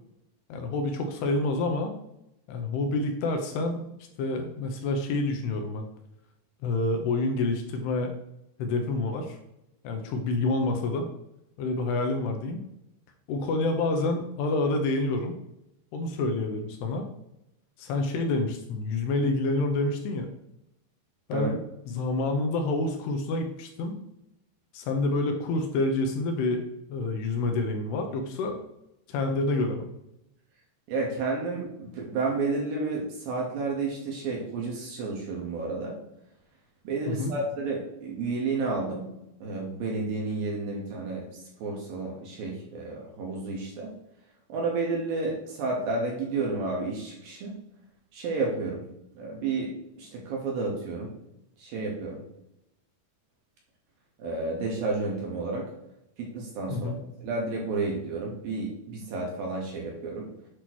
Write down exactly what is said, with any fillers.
Yani hobi çok sayılmaz ama yani hobilik dersen işte mesela şeyi düşünüyorum ben. Ee, oyun geliştirme hedefim var. Yani çok bilgim olmasa da öyle bir hayalim var diyeyim. O konuya bazen ara ara değiniyorum. Onu söyleyebilirim sana. Sen şey demiştin, yüzmeyle ilgileniyorum demiştin ya. Ben Evet. zamanında havuz kursuna gitmiştim. Sen de böyle kurs derecesinde bir e, yüzme deneyimin var. Yoksa kendine göre mi? Ya kendim ben belirli bir saatlerde işte şey hocasız çalışıyorum bu arada. Hı Belirli hı. saatlere üyeliğini aldım. Ee, belediyenin yerinde bir tane spor salonu şey e, havuzu işte. Ona belirli saatlerde gidiyorum abi iş çıkışı. Şey yapıyorum. Ee, Bir işte kafa dağıtıyorum. Şey yapıyorum. Ee, deşarj yöntemi olarak. Fitness'tan Hı sonra hı. mesela direkt oraya gidiyorum. Bir, bir saat falan şey yapıyorum.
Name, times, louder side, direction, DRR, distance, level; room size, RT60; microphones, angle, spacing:
voice 1, 0.5-1.9 2.5-3.9 4.2-5.9 6.6-8.1 8.6-9.4 9.8-11.1 11.6-12.6 13.3-15.4 15.9-17.0 17.8-20.3 21.3-21.6 21.9-24.0 24.7-26.6 26.9-28.6 29.1-29.9 37.1-37.3 56.7-57.0, left 2 dB, 75° left, 4 dB, 2.6 m, -28 dB
voice 2, 30.9-36.0 36.8-39.1 39.4-43.9 44.5-47.5 48.1-48.8 49.2-51.1 51.6-52.2 54.2-55.7 56.2-56.9 57.2-60.3, right 3 dB, 70° right, -1 dB, 2.5 m, -31 dB
8.3 x 3.0 x 6.0 m, 0.83 s
omnidirectional pair, 5.1 m